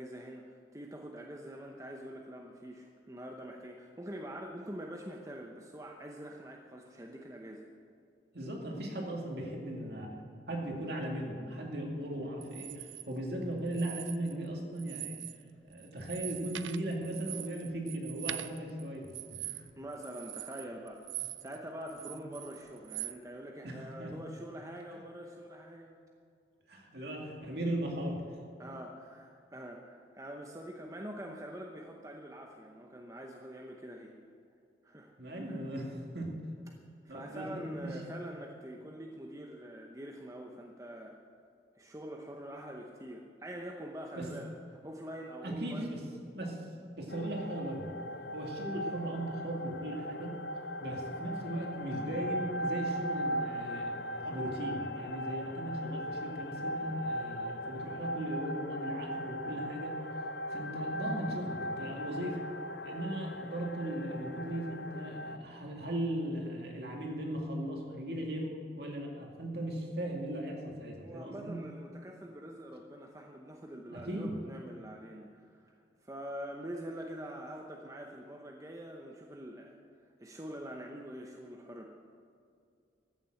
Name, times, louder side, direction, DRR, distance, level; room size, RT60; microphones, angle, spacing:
voice 1, 0.0-7.7 19.8-26.0 28.6-34.2 34.8-35.1 35.4-35.6 37.0-41.2 41.8-45.9 71.0-75.7 76.0-79.8 80.2-82.0, equal, 15° right, 1 dB, 0.8 m, -45 dB
voice 2, 8.3-10.1 10.5-15.2 15.7-19.6 21.2-21.3 22.1-22.2 23.6-24.1 24.9-25.0 26.7-28.2 35.2-36.3 37.1-38.0 44.1-44.3 45.4-46.0 46.3-46.6 47.0-47.9 48.3-50.4 50.8-60.0 60.5-62.4 62.8-71.6 73.9-74.3, right 1 dB, 55° right, 0 dB, 2.3 m, -38 dB
sound 1, 12.4-13.0 13.7-14.5 14.8-15.4 15.7-21.6 21.9-23.2, right 15 dB, 80° right, 0.5 m, -43 dB
sound 2, 47.1-65.4, equal, 60° left, 0.6 m, -38 dB
14.5 x 7.4 x 8.7 m, 2.3 s
head